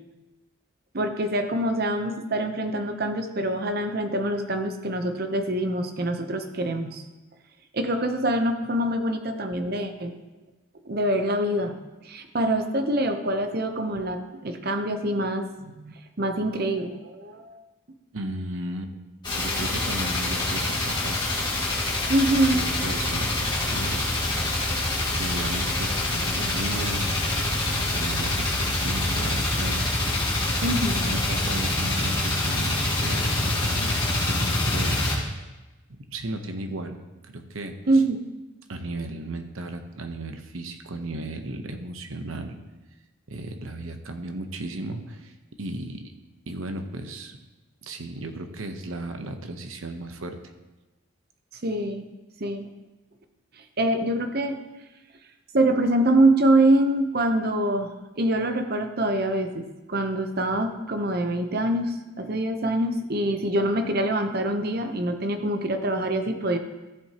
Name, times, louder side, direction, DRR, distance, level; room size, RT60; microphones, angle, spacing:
voice 1, 0.9-7.0 7.7-10.2 10.8-11.8 12.0-17.5 22.1-22.6 30.6-31.2 37.9-38.2 51.6-52.0 52.4-52.7 53.8-54.6 55.5-66.6, right 1 dB, 45° right, 7 dB, 0.8 m, -25 dB
voice 2, 18.1-18.9 19.3-21.2 22.5-24.1 25.1-27.2 27.8-29.9 30.9-35.1 35.9-37.0 37.2-37.7 38.7-42.6 43.3-46.1 46.5-47.4 47.8-50.4, right 1 dB, 75° right, 6 dB, 0.9 m, -35 dB
sound 1, 19.2-35.1, left 2 dB, 20° left, 2.0 m, -26 dB
14.0 x 7.7 x 2.9 m, 1.1 s
head